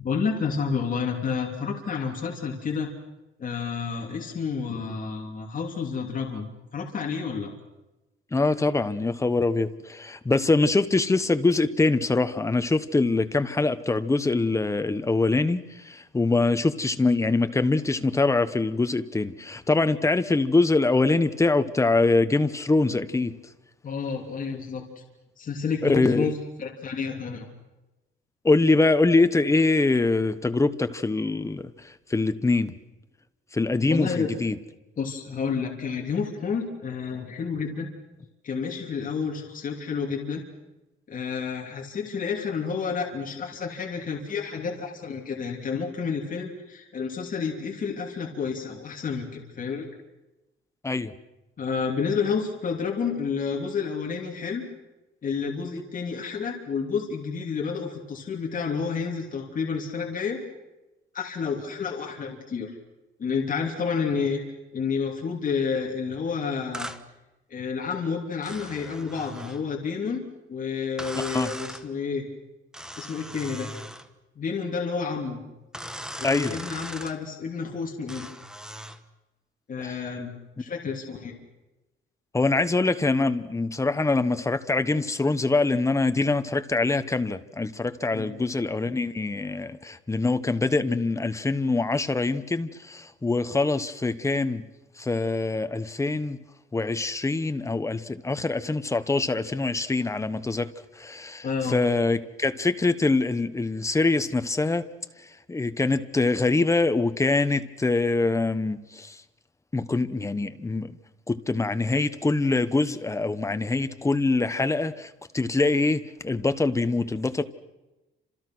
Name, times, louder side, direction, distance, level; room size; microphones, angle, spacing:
voice 1, 0.0-2.9 3.4-7.5 23.8-24.8 25.4-26.3 26.6-27.5 33.9-34.3 35.0-37.9 38.4-40.4 41.1-49.8 51.6-54.6 55.2-60.4 61.1-62.7 63.2-64.4 64.7-66.9 67.5-70.2 70.5-72.3 73.0-73.7 74.4-75.4 76.2-78.3 79.7-80.3 80.6-81.4 88.1-88.3 101.4-101.8, left 5 dB, 40° left, 3.1 m, -30 dB
voice 2, 8.3-23.3 25.8-26.3 28.4-32.8 33.5-34.6 50.8-51.1 71.2-71.5 76.2-76.6 79.8-80.1 82.3-94.6 95.0-96.4 96.7-100.7 101.0-104.9 105.5-109.2 109.7-111.0 111.3-117.4, left 3 dB, 15° left, 1.1 m, -24 dB
sound 1, 66.7-67.0 68.4-69.6 71.0-71.9 72.7-74.1 75.7-77.2 78.1-79.0, equal, 5° right, 1.2 m, -39 dB
30.0 x 27.0 x 6.3 m
cardioid pair, 150°, 21 cm